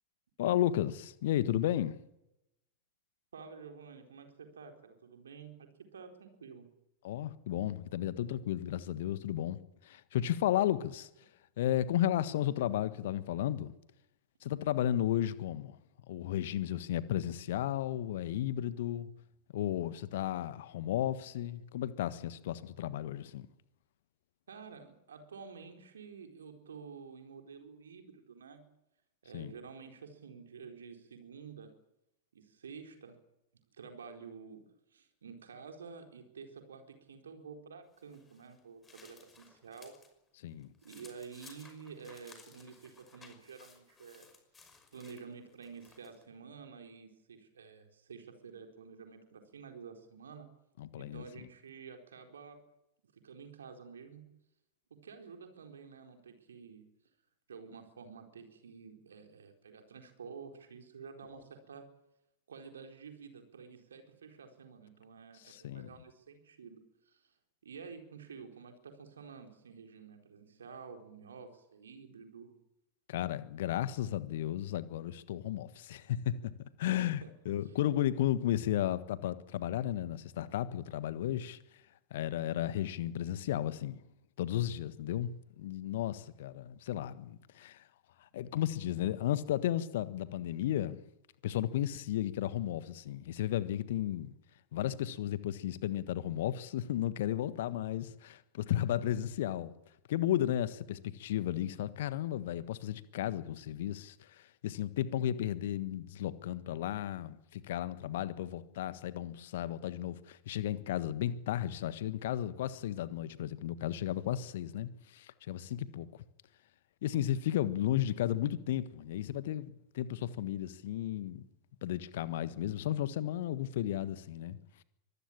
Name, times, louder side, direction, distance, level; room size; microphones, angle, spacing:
voice 1, 0.4-2.0 7.0-11.1 11.6-13.7 14.4-15.8 16.1-19.1 19.5-23.5 29.3-29.5 40.4-40.7 50.8-51.2 65.5-65.9 73.1-76.5 76.8-81.6 82.1-84.0 84.4-85.3 85.6-87.8 88.3-91.0 91.4-94.3 94.7-99.7 100.1-116.1 117.0-121.4 121.8-124.8, left 12 dB, 55° left, 1.4 m, -34 dB
voice 2, 3.3-6.7 24.5-28.6 29.2-31.7 32.3-33.2 33.7-34.6 34.9-39.9 40.8-44.3 44.9-50.5 51.0-52.6 53.1-54.3 54.9-56.8 57.5-61.9 62.5-67.3 67.6-72.6 77.0-77.3 77.6-77.8, right 5 dB, 70° right, 4.2 m, -50 dB
sound 1, 37.9-40.1 40.5-46.3, left 4 dB, 15° left, 5.7 m, -59 dB
24.5 x 19.5 x 8.8 m
figure-of-eight pair, 90°, 0 cm